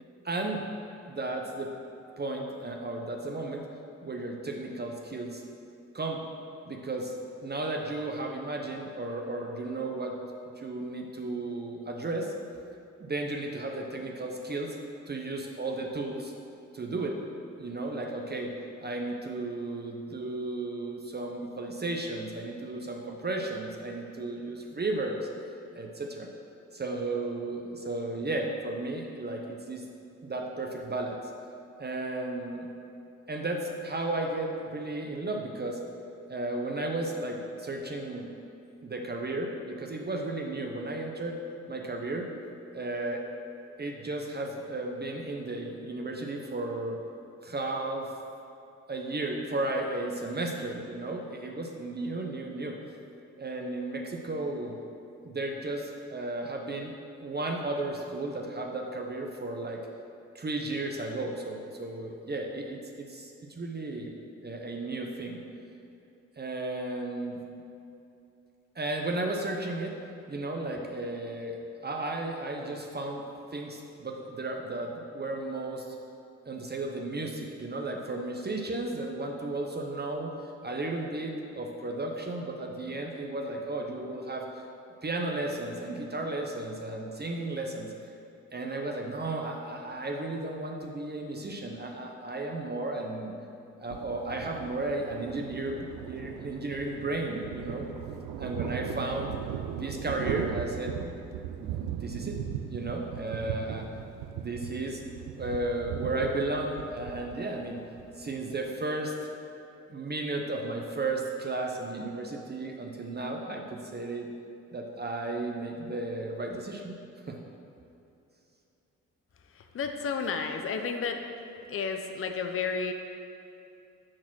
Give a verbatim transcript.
And that's the point, uh, or that's the moment where your technical skills come, because now that you have imagined, or, or you know what you need to address, then you need to have the technical skills to use all the tools to do it. You know, like, okay, I need to do some equalizations, I need to do some compressions, I need to use reverbs, et cetera. So, so yeah, for me, like, it's this that perfect balance, and and that's how I get really in love, because uh, when I was like searching the career, because it was really new when I entered my career. Uh, it just has uh, been in the university for half a year, for a, a semester, you know. It was new, new, new. And in Mexico, there just uh, have been one other school that have that career for like three years ago. So, so yeah, it, it's it's it's really a, a new thing. And and when I was searching it, you know, like. Uh, I, I just found things, but there are, that were most on the side of the music, you know, like for musicians that want to also know a little bit of production, but at the end it was like, oh, you will have piano lessons and guitar lessons and singing lessons. And I was like, no, I, I really don't want to be a musician. I, I, I am more an, uh, or I have more a, an engineer, engineering brain, you know. And when I found this career, I said, this is it, you know. Uh, this is uh, where I belong, and yeah, I mean, since the first minute of my first class in the university until now, I could say that I make the right decision. That's so nice. I think that is like a very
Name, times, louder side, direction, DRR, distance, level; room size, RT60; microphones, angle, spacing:
voice 1, 0.2-0.7 1.1-1.7 2.2-3.7 4.0-5.4 5.9-6.2 6.6-7.2 7.4-10.2 10.6-12.3 13.0-14.8 15.1-16.3 16.7-17.2 17.6-18.5 18.8-25.3 25.7-26.3 26.7-29.9 30.2-31.2 31.8-32.7 33.3-35.8 36.3-38.3 38.8-41.4 41.7-42.3 42.7-43.2 43.7-47.0 47.4-48.1 48.9-52.8 53.4-54.7 55.2-56.9 57.2-59.9 60.3-64.1 64.4-65.4 66.4-67.4 68.7-69.9 70.3-71.5 71.8-75.9 76.5-84.5 85.0-87.9 88.5-93.3 93.8-97.9 98.4-99.3 99.7-100.9 101.6-102.4 102.7-103.9 104.4-105.0 105.3-107.8 108.2-109.1 109.9-114.3 114.7-117.0 117.3-117.4, right 2 dB, 25° right, 1 dB, 0.8 m, -34 dB
Thunder, 93.9-108.7, right 9 dB, 80° right, 0.5 m, -38 dB
voice 2, 119.6-121.2 121.7-122.9, left 5 dB, 35° left, 5 dB, 0.6 m, -32 dB
6.3 x 4.1 x 6.1 m, 2.7 s
hypercardioid pair, 45°, 36 cm